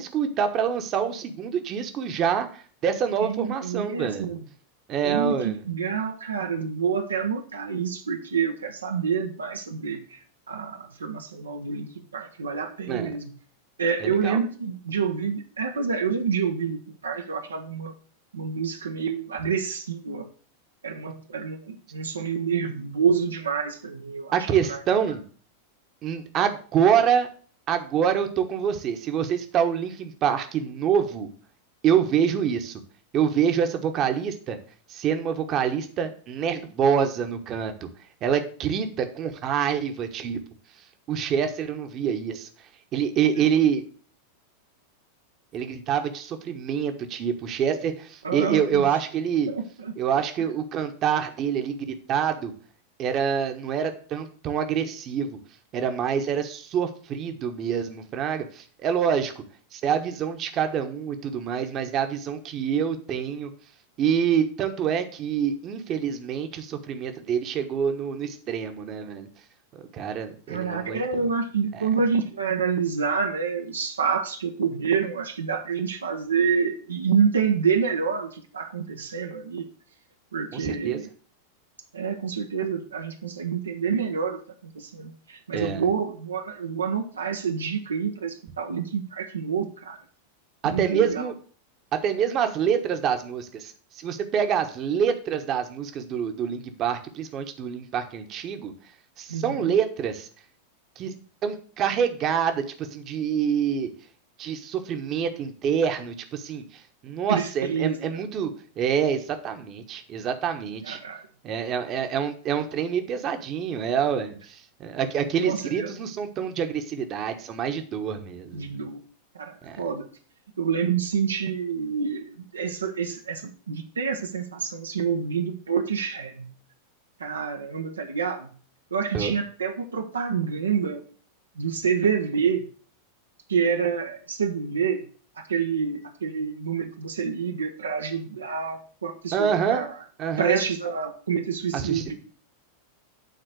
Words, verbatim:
disco e tá para lançar o segundo disco já dessa nova formação, velho. É, legal, cara. Vou até anotar isso, porque eu quero saber mais sobre a formação nova do Linkin Park, que vale a pena é. mesmo. É, é eu legal. lembro de ouvir... É, pois é, eu lembro de ouvir Linkin Park, eu achava uma, uma música meio agressiva. Era, uma, era um, um som meio nervoso demais pra mim. Eu a questão... Agora, agora eu tô com você. Se você citar o Linkin Park novo, eu vejo isso. Eu vejo essa vocalista sendo uma vocalista nervosa no canto. Ela grita com raiva, tipo. O Chester, eu não via isso. Ele, ele, ele gritava de sofrimento, tipo. O Chester, eu, eu acho que ele, eu acho que o cantar dele ali gritado era, não era tão, tão agressivo. Era mais, era sofrido mesmo, fraga. É lógico, isso é a visão de cada um e tudo mais, mas é a visão que eu tenho. E tanto é que, infelizmente, o sofrimento dele chegou no, no extremo, né, velho? O cara... Ele não é, eu acho que quando é. a gente vai analisar, né, os fatos que ocorreram, acho que dá pra gente fazer e entender melhor o que está acontecendo ali. Porque, com certeza. É, com certeza. A gente consegue entender melhor o que está acontecendo. Mas é. eu, vou, vou, eu vou anotar essa dica aí pra escutar o Linkin Park novo, cara. Até mesmo... Até mesmo as letras das músicas. Se você pega as letras das músicas do, do Linkin Park, principalmente do Linkin Park antigo, são uhum. letras que estão carregadas, tipo assim, de, de sofrimento interno, tipo assim, nossa, é, é, é muito... É, exatamente, exatamente. É, é, é, um, é um trem meio pesadinho, é, ué. Aqueles nossa, gritos Deus. não são tão de agressividade, são mais de dor mesmo. De dor, cara, é. foda. Eu lembro de sentir, essa, essa, de ter essa sensação, assim, ouvindo Portishead. Caramba, tá ligado? Eu acho que tinha até uma propaganda do C V V, que era, C V V, aquele, aquele número que você liga pra ajudar a pessoa uh-huh, uh-huh. prestes a cometer suicídio.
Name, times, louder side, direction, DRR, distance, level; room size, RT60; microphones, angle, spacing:
voice 1, 0.0-4.3 4.9-5.6 12.9-13.1 14.0-14.4 24.3-25.2 26.0-27.3 27.7-31.3 31.8-32.8 33.1-34.6 34.9-37.9 38.2-40.4 41.1-42.5 42.9-43.8 45.5-49.5 50.0-52.5 53.0-55.4 55.7-59.4 59.7-63.5 64.0-69.3 69.7-71.2 71.7-71.9 80.5-81.0 85.5-85.8 90.6-91.3 91.9-98.7 99.2-100.3 101.0-101.1 101.4-103.9 104.4-111.0 111.4-118.7 119.6-119.8 129.1-129.3 139.3-139.8 140.2-140.6 141.7-142.1, right 8 dB, 35° right, 7 dB, 1.1 m, -26 dB
voice 2, 3.2-4.4 5.0-10.2 10.5-13.3 13.8-17.9 18.3-20.3 20.8-24.8 43.3-43.4 48.2-48.8 49.5-49.9 70.5-79.6 80.3-81.1 81.9-90.0 90.6-91.3 99.3-99.7 107.3-108.2 110.8-111.2 115.4-115.9 118.5-119.0 119.3-120.1 120.6-126.5 127.2-128.5 128.9-131.0 131.6-132.7 133.5-135.0 135.4-140.0 140.4-142.1, right 6 dB, 70° right, 4 dB, 0.9 m, -27 dB
9.3 x 4.2 x 6.2 m, 0.42 s
figure-of-eight pair, 90°, 0 cm